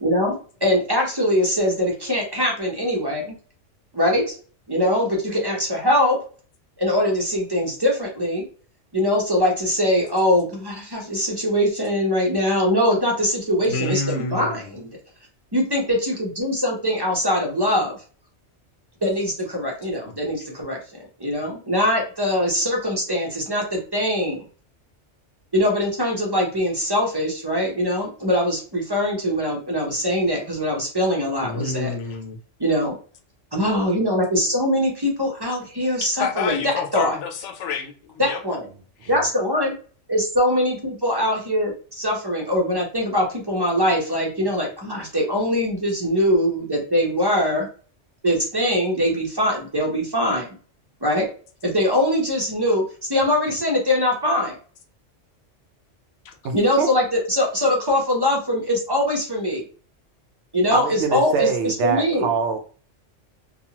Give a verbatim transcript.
you know, and actually it says that it can't happen anyway, right? You know, but you can ask for help in order to see things differently, you know. So like to say, oh, I have this situation right now. No, it's not the situation, mm. it's the mind. You think that you could do something outside of love that needs the correct, you know, that needs the correction, you know, not the circumstances, not the thing, you know, but in terms of like being selfish, right? You know, what I was referring to when I, when I was saying that, because what I was feeling a lot was that, you know, oh, you know, like there's so many people out here suffering. That thought, suffering. That yep. one, that's the one. There's so many people out here suffering. Or when I think about people in my life, like, you know, like, gosh, they only just knew that they were this thing, they'd be fine. They'll be fine, right? If they only just knew. See, I'm already saying that they're not fine. You know, so like the so so the call for love from it's always for me. You know, it's always it's, it's that for me. Call,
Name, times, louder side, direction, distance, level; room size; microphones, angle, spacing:
voice 1, 0.0-3.3 3.9-4.3 4.7-6.2 6.8-8.4 8.9-14.9 15.5-17.9 19.0-24.4 25.5-31.9 32.6-32.9 33.5-36.6 36.9-37.2 38.2-38.7 39.1-39.7 40.1-47.7 48.2-50.5 51.0-51.3 51.6-52.8 53.1-54.6 56.5-59.6 60.5-62.3, left 1 dB, 25° right, 0.7 m, -22 dB
voice 2, 13.6-14.7 31.4-32.4 36.2-38.4 39.0-39.1 56.2-56.3, left 5 dB, 75° left, 0.9 m, -28 dB
voice 3, 56.4-56.9 60.7-62.6, right 6 dB, 70° right, 0.9 m, -24 dB
2.7 x 2.4 x 2.8 m
omnidirectional pair, 1.3 m